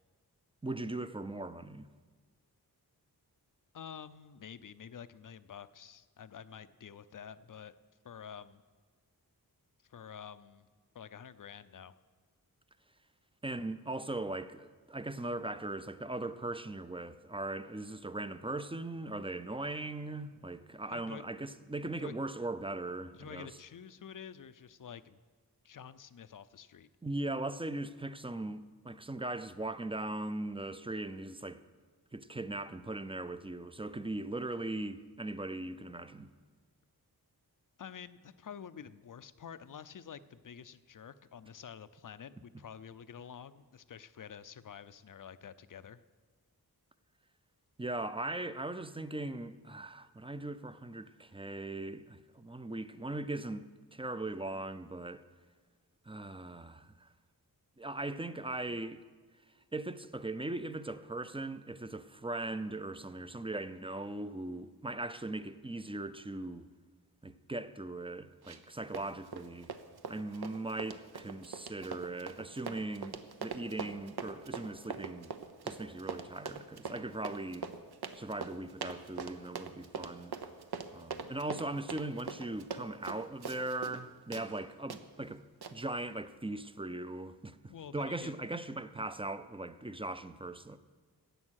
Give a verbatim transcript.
Would you do it for more money? Um, maybe, maybe like a million bucks. I, I might deal with that, but for um, for um, for like a hundred grand, no. And also, like, I guess another factor is like the other person you're with. Are is this just a random person? Are they annoying? Like, I I Like, don't do know. I I guess they could make do it I worse or better, I do I get to guess. choose who it is, or it's just like John Smith off the street? Yeah, let's say you just pick some like some guy just walking down the street and he's just like gets kidnapped and put in there with you. So it could be literally anybody you can imagine. I mean, that probably wouldn't be the worst part, unless he's like the biggest jerk on this side of the planet. We'd probably be able to get along, especially if we had to survive a scenario like that together. Yeah, I I was just thinking, uh, would I do it for one hundred k? Like one week, one week isn't terribly long, but uh, I think I if it's okay, maybe if it's a person, if it's a friend or something, or somebody I know who might actually make it easier to like get through it, like psychologically, I might consider it, assuming the eating or assuming the sleeping just makes me really tired. Because I could probably survive the week without food, and that would be fun. Um, and also, I'm assuming once you come out of there, they have like a like a giant like feast for you. Well, Though I guess you I the guess you might pass out with like exhaustion first, though.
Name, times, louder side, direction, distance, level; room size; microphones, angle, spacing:
voice 1, 0.6-1.9 13.4-23.5 27.0-31.6 32.1-36.3 47.8-55.2 56.1-57.1 57.8-59.0 59.7-66.7 67.2-69.7 70.1-75.3 75.6-77.7 78.2-80.3 80.9-85.4 85.7-90.8, right 2 dB, 15° right, 0.5 m, -39 dB
voice 2, 3.7-7.7 8.0-8.6 9.8-10.7 10.9-11.9 20.9-21.2 22.0-22.1 23.1-25.2 25.6-26.9 37.8-46.0 87.7-88.3, left 8 dB, 55° left, 0.6 m, -49 dB
Run, 68.4-68.7 68.9-84.0 84.3-84.5 84.9-85.0 85.6-85.7, right 5 dB, 75° right, 0.9 m, -42 dB
15.0 x 8.8 x 6.4 m
wide cardioid pair, 80°, 39 cm